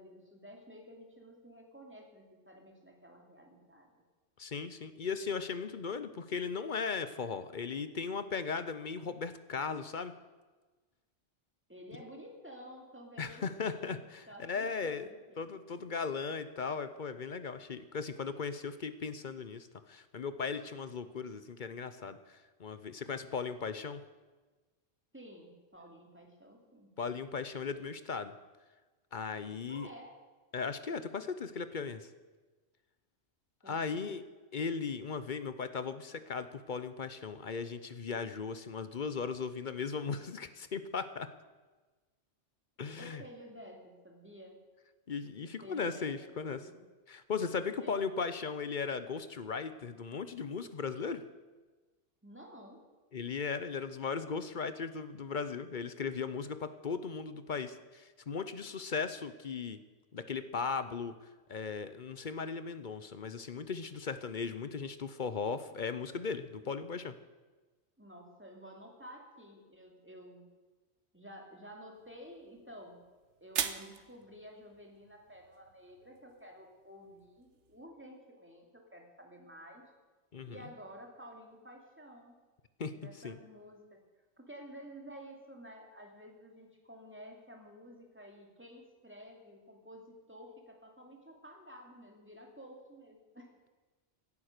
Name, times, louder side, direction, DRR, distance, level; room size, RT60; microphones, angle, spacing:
voice 1, 0.0-3.9 11.7-14.0 14.3-15.5 25.1-26.9 29.7-30.2 33.6-34.1 43.0-44.6 45.6-46.9 47.8-48.2 52.2-52.8 68.0-70.5 71.1-73.0 73.4-79.9 80.5-82.4 82.9-84.0 84.4-93.5, equal, 10° right, 1 dB, 2.5 m, -52 dB
voice 2, 4.4-10.1 13.2-15.1 15.4-24.0 27.0-28.3 29.1-29.9 30.5-32.1 33.6-34.2 34.5-41.3 42.8-43.2 45.1-46.6 47.1-51.2 53.1-59.8 60.1-61.1 61.5-67.1 80.3-80.6 82.8-82.9 83.2-83.4, left 5 dB, 45° left, 12 dB, 0.8 m, -37 dB
sound 1, 71.9-77.9, right 8 dB, 75° right, 1.2 m, -43 dB
17.5 x 11.0 x 6.7 m, 1.3 s
omnidirectional pair, 1.2 m